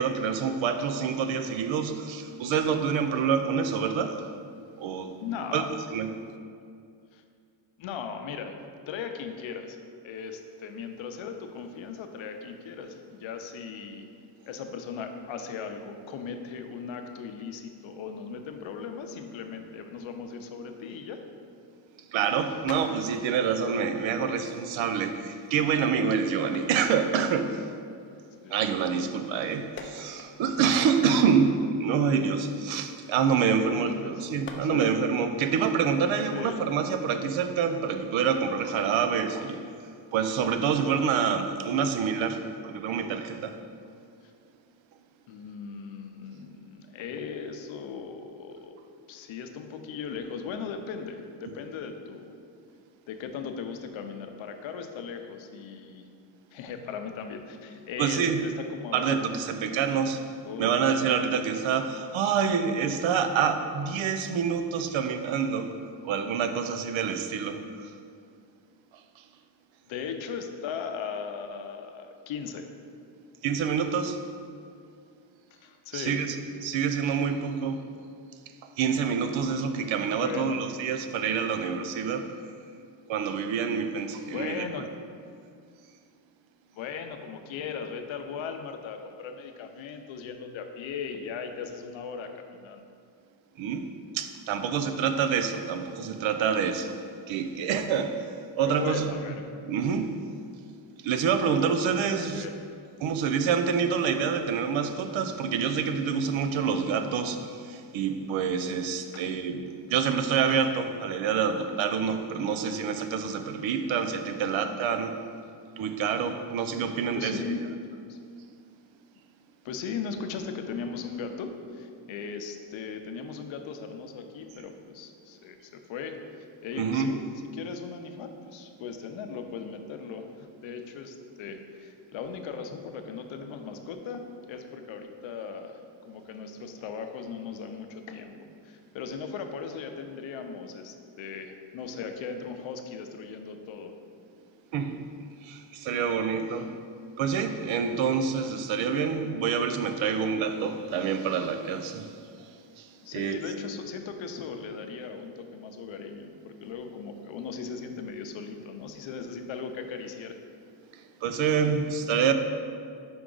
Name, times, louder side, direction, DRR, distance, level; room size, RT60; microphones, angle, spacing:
voice 1, 0.0-4.3 4.8-5.2 5.5-5.6 5.9-6.3 22.1-27.6 28.5-39.7 40.1-43.6 51.4-51.5 58.0-58.4 58.9-60.2 60.6-65.8 66.0-67.9 73.4-74.2 75.9-77.8 78.6-82.4 83.1-84.7 93.6-97.0 97.3-99.1 99.6-100.2 101.0-102.5 103.0-115.2 115.8-117.4 126.8-127.2 144.7-145.0 145.4-146.8 147.2-152.5 152.8-153.4 160.9-162.3, right 6 dB, 75° right, 8 dB, 0.6 m, -27 dB
voice 2, 5.2-5.7 7.1-7.2 7.8-8.6 8.9-9.8 10.0-14.1 14.5-21.2 28.4-28.7 33.4-34.2 34.6-34.9 36.3-36.6 45.3-48.8 49.1-52.4 53.1-56.1 56.5-60.0 60.4-60.8 69.9-72.7 75.6-76.2 80.2-80.6 84.3-84.9 86.7-92.8 98.6-99.4 102.2-102.6 109.1-109.3 117.1-117.6 118.1-118.2 119.6-143.9 153.0-160.4, left 6 dB, 80° left, 6 dB, 0.6 m, -38 dB
sound 1, 22.4-27.7 28.0-29.1 29.4-33.8 34.2-35.3, left 3 dB, 30° left, 0.4 m, -48 dB
5.2 x 4.7 x 3.8 m, 2.3 s
cardioid pair, 135°, 46 cm